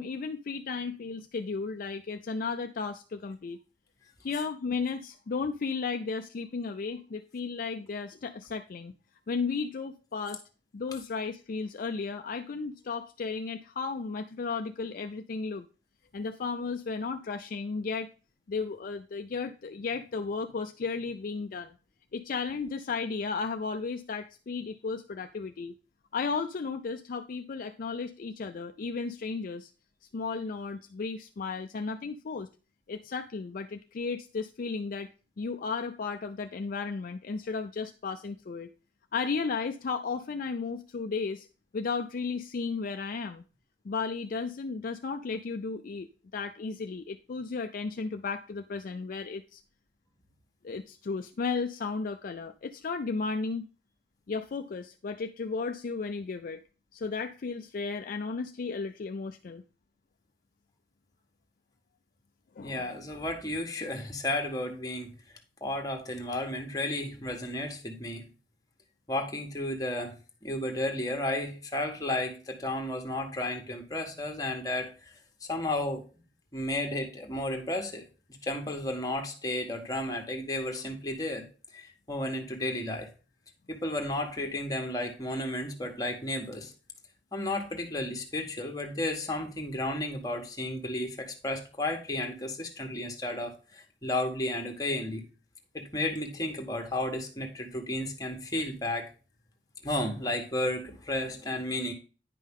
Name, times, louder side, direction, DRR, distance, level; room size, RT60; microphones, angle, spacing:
voice 1, 0.0-3.6 4.0-8.9 9.3-10.4 10.7-15.7 16.1-18.1 18.5-21.7 22.1-25.7 26.1-29.7 30.1-32.5 32.9-35.1 35.4-38.7 39.1-41.5 41.7-43.4 43.8-46.1 46.3-49.6 50.6-53.7 54.3-56.6 56.9-59.6 62.6-62.9, left 4 dB, 50° left, 7 dB, 0.4 m, -34 dB
voice 2, 62.6-65.1 65.6-68.3 69.1-70.1 70.4-75.1 75.5-76.0 76.5-78.0 78.4-81.4 81.7-83.1 83.7-86.7 87.3-95.2 95.7-99.1 99.8-101.9, left 1 dB, 20° left, 3 dB, 1.4 m, -33 dB
9.9 x 5.5 x 3.6 m, 0.34 s
head